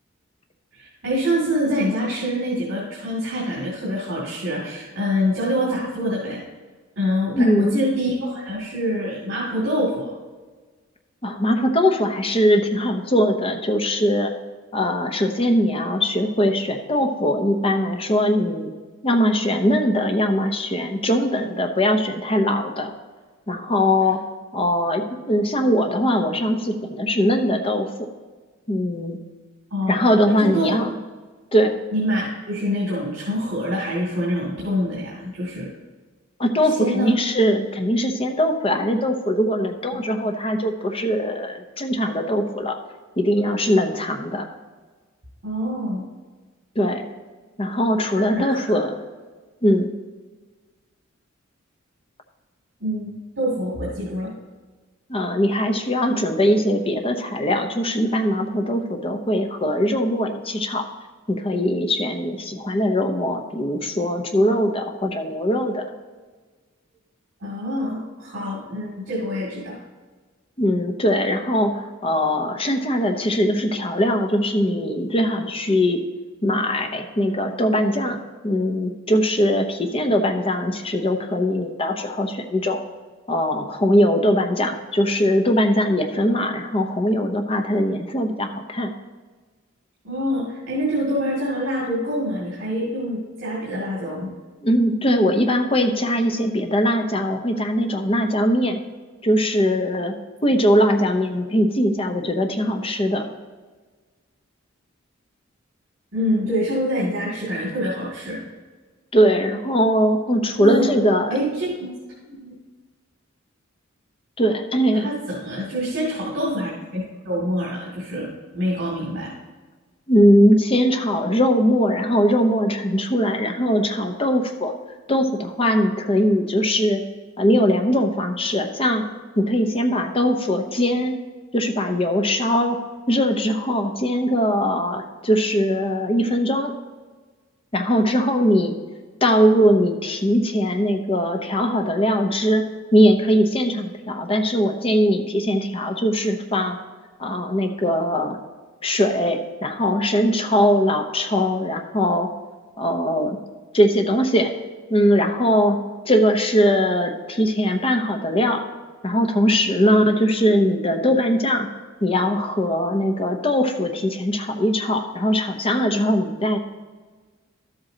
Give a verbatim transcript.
哎，上次在你家吃那几个川菜，感觉特别好吃。嗯，你教教我咋做的呗？嗯，我感我记得嗯，第一个好像是麻婆豆腐。啊，麻婆豆腐还是挺好做的，就是呃，首先你要学会选豆腐。一般来说，你要么选嫩的，要么选中等的，不要选太老的。然后，呃，嗯，像我的话，我上次选的是嫩的豆腐。嗯，然后哦，的话，哎，这豆腐你要对。你买就是那种成盒儿的，还是说那种冻的呀？就是啊，豆腐鲜的。肯定是肯定是鲜豆腐呀。那豆腐如果冷冻之后，它就不是正常的豆腐了，一定要是冷藏的。哦，对，然后除了豆腐，嗯，嗯，豆腐我记住了。呃，你还需要准备一些别的材料，就是一般麻婆豆腐都会和肉末一起炒。你可以选你喜欢的肉末，比如说猪肉的或者牛肉的。哦，好，嗯，这个我也知道。嗯，对，然后呃，剩下的其实就是调料，就是你最好去买那个豆瓣酱。嗯，就是郫县豆瓣酱，其实就可以，你到时候选一种呃红油豆瓣酱，就是豆瓣酱也分嘛，然后红油的话，它的颜色比较好看。哦，哎，那这个豆瓣酱的辣度够吗？你还用加别的辣椒吗？嗯，对，我一般会加一些别的辣椒，我会加那种辣椒面，就是贵州辣椒面，你可以记一下，我觉得挺好吃的。嗯，对，上次在你家吃，感觉特别好吃。对，然后嗯除了这个，哎，这对，哎，它怎么就是先炒豆腐还是先炒肉末啊？就是没搞明白。嗯，先炒肉末，然后肉末盛出来，然后炒豆腐。豆腐的话，你可以就是呃，你有两种方式，像你可以先把豆腐煎，就是把油烧热之后煎个就是一分钟，然后之后你倒入你提前那个调好的料汁，你也可以现场调，但是我建议你提前调，就是放啊、呃那个水，然后生抽、老抽，然后呃这些东西。嗯，然后这个是提前拌好的料，然后同时呢，就是你的豆瓣酱，你要和那个豆腐提前炒一炒，然后炒香了之后，你再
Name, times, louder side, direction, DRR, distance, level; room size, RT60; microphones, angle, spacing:
voice 1, 0.8-6.4 7.0-10.1 29.7-30.7 31.9-35.7 36.8-37.1 45.4-46.1 48.1-48.5 52.8-54.3 67.4-69.8 90.0-94.3 106.1-108.4 110.5-110.9 111.3-111.9 112.4-112.5 114.9-118.3 118.5-119.3, equal, 65° right, -6 dB, 2.5 m, -25 dB
voice 2, 7.3-7.9 11.2-14.3 14.7-18.7 19.0-22.9 23.5-24.2 24.5-27.9 28.7-29.2 29.9-30.9 31.5-31.8 36.4-42.8 43.2-44.5 46.8-47.1 47.6-49.0 49.6-49.9 55.1-60.8 61.3-65.8 70.6-76.0 76.4-82.8 83.3-88.9 94.6-98.8 99.2-100.1 100.4-103.3 109.1-111.3 114.4-115.1 120.1-124.7 125.1-127.0 127.4-129.1 129.4-131.2 131.5-132.8 133.1-136.7 137.7-138.7 139.2-142.7 142.9-146.8 147.2-148.4 148.8-152.3 152.8-153.4 153.7-154.5 154.9-155.8 156.0-158.6 159.0-161.7 162.0-166.6, equal, 30° left, 4 dB, 0.8 m, -20 dB
12.5 x 7.9 x 2.8 m, 1.4 s
head